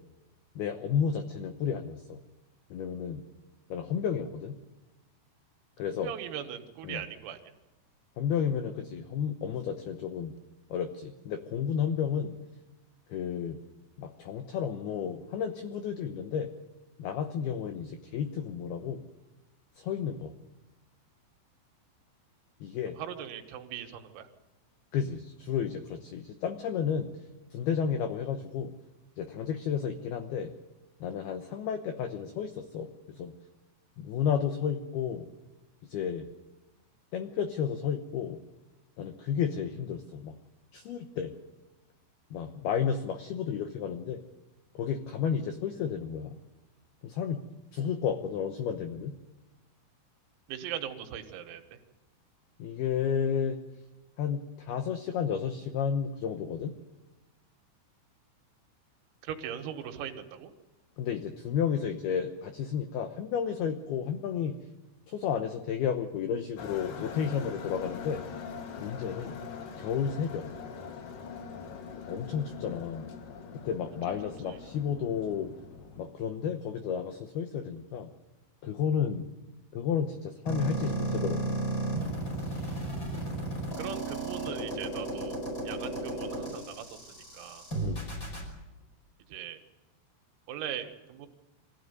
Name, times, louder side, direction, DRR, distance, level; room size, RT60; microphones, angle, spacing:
voice 1, 0.6-2.2 2.7-3.2 3.7-4.6 5.8-6.1 6.8-7.0 8.2-10.3 10.7-12.4 13.1-13.6 14.0-16.5 17.0-19.0 19.8-20.3 22.6-23.0 24.9-27.1 27.5-28.7 29.2-30.5 31.0-33.3 34.0-35.3 35.9-36.3 37.1-38.4 39.0-40.3 40.7-41.3 42.3-44.2 44.7-46.4 47.0-47.4 47.7-49.1 52.6-53.6 54.2-56.7 61.0-64.6 65.1-68.2 68.8-69.3 69.8-70.4 72.1-73.1 73.6-75.5 76.0-78.1 78.6-79.3 79.7-81.6 87.8-88.1, left 7 dB, 80° left, 6 dB, 2.2 m, -32 dB
voice 2, 5.9-7.4 23.0-24.3 50.5-51.6 59.2-60.5 74.5-74.6 83.8-87.6 89.3-89.6 90.5-91.3, right 9 dB, 90° right, 6 dB, 4.3 m, -40 dB
sound 1, 66.6-76.1, left 6 dB, 60° left, 2.6 m, -43 dB
sound 2, 80.5-88.5, right 1 dB, 20° left, 5.6 m, -34 dB
24.5 x 15.5 x 9.4 m, 1.1 s
omnidirectional pair, 6.0 m